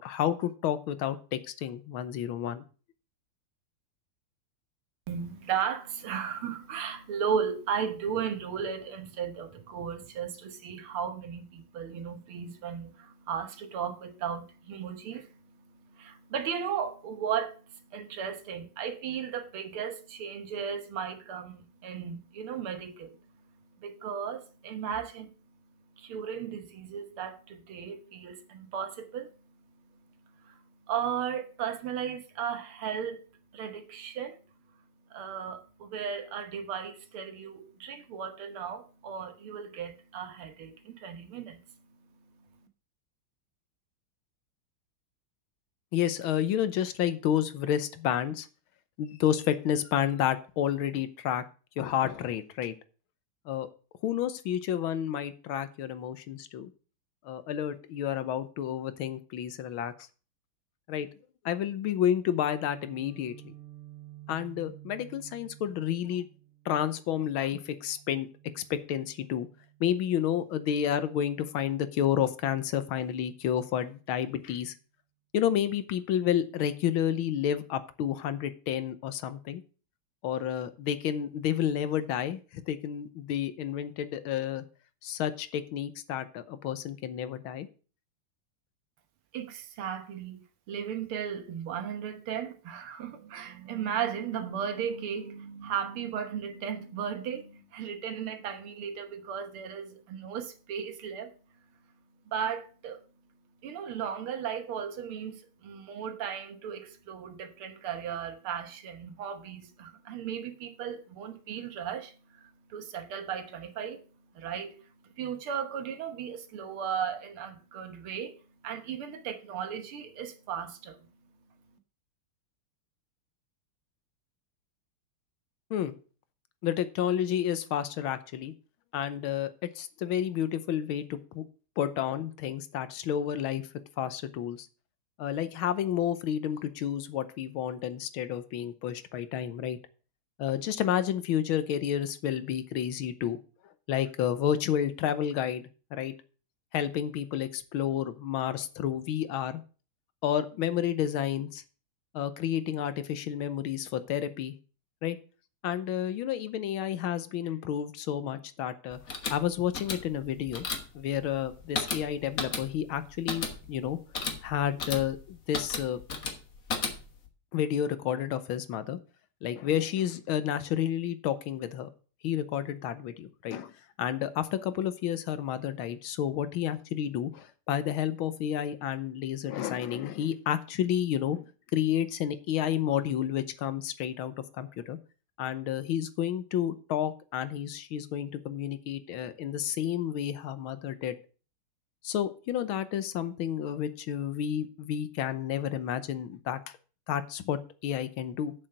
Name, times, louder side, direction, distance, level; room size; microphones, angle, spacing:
voice 1, 0.0-2.6 45.9-48.5 49.0-51.4 51.8-52.7 53.5-53.7 54.0-56.7 57.2-59.9 60.9-61.1 61.4-63.5 64.3-66.3 66.6-68.3 68.5-69.5 69.8-74.7 75.3-79.6 80.2-84.6 85.0-87.7 125.7-125.9 126.6-128.5 128.9-131.4 131.8-133.7 134.0-134.7 135.2-139.8 140.4-143.4 143.9-146.1 146.7-149.6 150.2-151.6 152.1-154.5 155.0-155.2 155.6-159.0 159.3-160.7 160.9-164.0 164.4-166.0 167.5-169.0 169.4-171.9 172.2-173.7 174.0-181.4 181.7-185.0 185.4-191.2 192.0-196.6 197.1-198.5, left 10 dB, 75° left, 1.6 m, -30 dB
voice 2, 5.1-42.7 89.3-101.7 102.3-103.1 103.6-121.7, right 7 dB, 80° right, 2.0 m, -36 dB
Guitar, 62.7-70.5, right 14 dB, 45° right, 1.2 m, -52 dB
sound 1, 158.9-167.3, left 4 dB, 45° left, 1.6 m, -36 dB
7.4 x 6.7 x 6.5 m
omnidirectional pair, 2.4 m